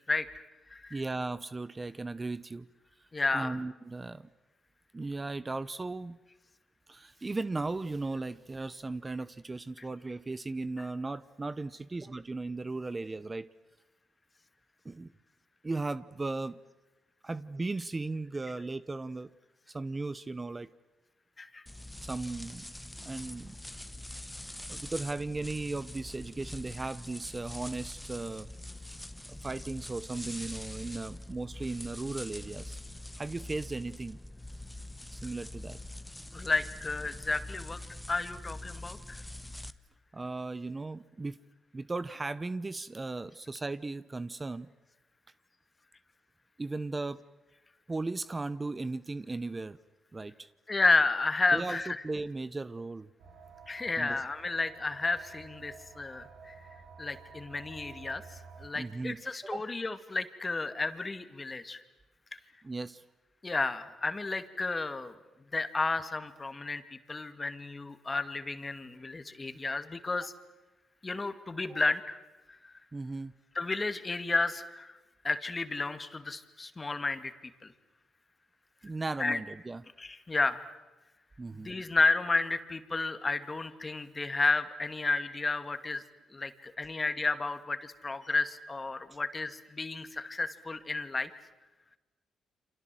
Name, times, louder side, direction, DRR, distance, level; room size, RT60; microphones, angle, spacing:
voice 1, 0.9-2.7 3.0-4.3 4.9-6.2 6.9-13.5 14.8-15.1 15.6-16.6 17.2-19.3 19.7-20.7 22.0-22.7 23.0-23.6 24.7-28.5 29.4-32.8 33.2-34.2 35.1-35.8 40.1-41.4 41.7-44.7 46.6-47.2 47.9-49.8 50.1-50.5 51.5-53.1 54.0-54.2 58.7-59.6 62.6-63.0 72.9-73.3 78.8-79.8 81.4-81.8, right 3 dB, 25° right, 15 dB, 0.8 m, -36 dB
voice 2, 3.1-3.5 21.4-21.6 36.3-37.8 38.1-39.2 50.7-52.0 53.7-56.5 57.0-61.8 63.4-65.1 65.5-66.8 67.1-70.3 71.0-72.2 72.5-72.8 73.6-74.9 75.2-77.3 77.6-77.7 79.2-79.4 80.0-80.6 81.6-86.0 86.3-91.3, left 3 dB, 30° left, 10 dB, 2.3 m, -32 dB
sound 1, 21.7-39.7, left 1 dB, 10° left, 1.2 m, -44 dB
sound 2, 53.2-58.7, right 5 dB, 85° right, 7.7 m, -51 dB
29.0 x 25.5 x 7.7 m, 1.1 s
supercardioid pair, 70°, 0 cm